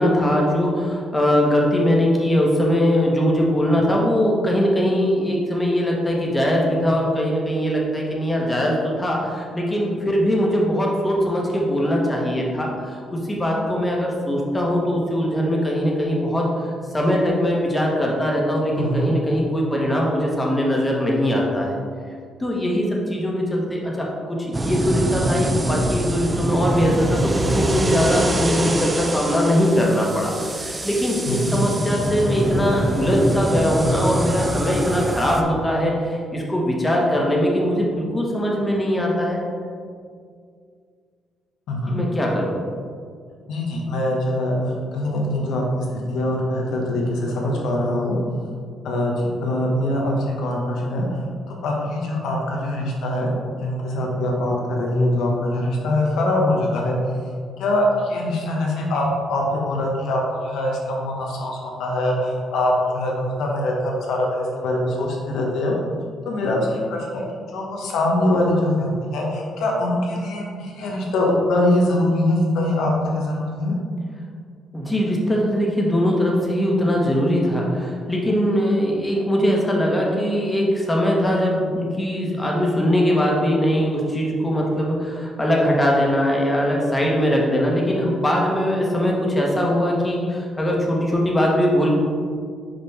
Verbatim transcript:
था जो अ, गलती मैंने की है उस समय जो मुझे बोलना था वो कहीं न कहीं एक समय ये लगता है कि जायज़ भी था और कहीं न कहीं ये लगता है कि नहीं यार जायज़ तो था, लेकिन फिर भी मुझे बहुत सोच समझ के बोलना चाहिए था। उसी बात को मैं अगर सोचता हूँ तो उसी उलझन में कहीं न कहीं बहुत समय तक मैं विचार करता रहता हूँ, लेकिन कहीं न कहीं कोई परिणाम मुझे सामने नज़र नहीं आता है। तो यही सब चीज़ों के चलते अच्छा कुछ ये तो रिश्ता था ही, बाकी एक दो रिश्तों में और भी ऐसा था तो उसमें कोई ज़्यादा मुझे दिक्कत का सामना नहीं करना पड़ा। लेकिन इस समस्या से मैं इतना उलझ-सा गया हूँ ना और मेरा समय इतना खराब होता है इसको विचार करने में कि मुझे बिल्कुल समझ में नहीं आता है हुँ, कि हुँ। मैं क्या करूँ? जी, जी। मैं जो है कहीं न कहीं जो आपकी स्थिति है और बेहतर तरीके से समझ पा रहा हूँ। अ, जी अ, मेरा आपसे एक और प्रश्न है, तो अब ये जो आपका जो रिश्ता है, जिनके साथ भी आप बात कर रही हैं, जो आपका जो रिश्ता है खराब हो चुका है, क्या ये रिश्ता जैसे आप आपने बोला कि आपको जो है इसका बहुत अफ़सोस होता है, आप जो है दुविधा में रहते हैं, सारा दिन इसके बारे में सोचते रहते हैं। तो मेरा आपसे ये प्रश्न है कि जो वो सामने वाले जो व्यक्ति हैं, क्या उनके लिए भी ये रिश्ता उतना ही ज़रूरी है जितना ये आपके लिए ज़रूरी है? जी, रिश्ता तो देखिए दोनों तरफ से ही उतना ज़रूरी था। लेकिन एक मुझे ऐसा लगा कि एक समय था जब कि आदमी सुनने के बाद भी नहीं उस चीज़ को मतलब अलग हटा देना है या अलग साइड में रख देना। लेकिन बाद में समय कुछ ऐसा हुआ कि अगर छोटी-छोटी बात भी बोल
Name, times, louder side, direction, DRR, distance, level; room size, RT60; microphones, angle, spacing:
voice 1, 0.0-12.7 13.1-16.5 16.9-21.7 22.4-39.4 41.9-42.6 66.4-66.5 74.7-91.9, equal, 15° left, -2 dB, 1.4 m, -21 dB
voice 2, 18.8-19.1 31.3-31.6 41.7-42.0 43.5-48.2 48.8-51.2 51.5-53.3 53.6-57.1 57.6-65.7 66.2-67.2 67.5-73.8, left 1 dB, 85° left, -2 dB, 1.3 m, -23 dB
sound 1, 24.5-35.4, right 1 dB, 20° right, 0.6 m, -24 dB
5.8 x 5.0 x 3.5 m, 2.1 s
cardioid pair, 90°, 0 cm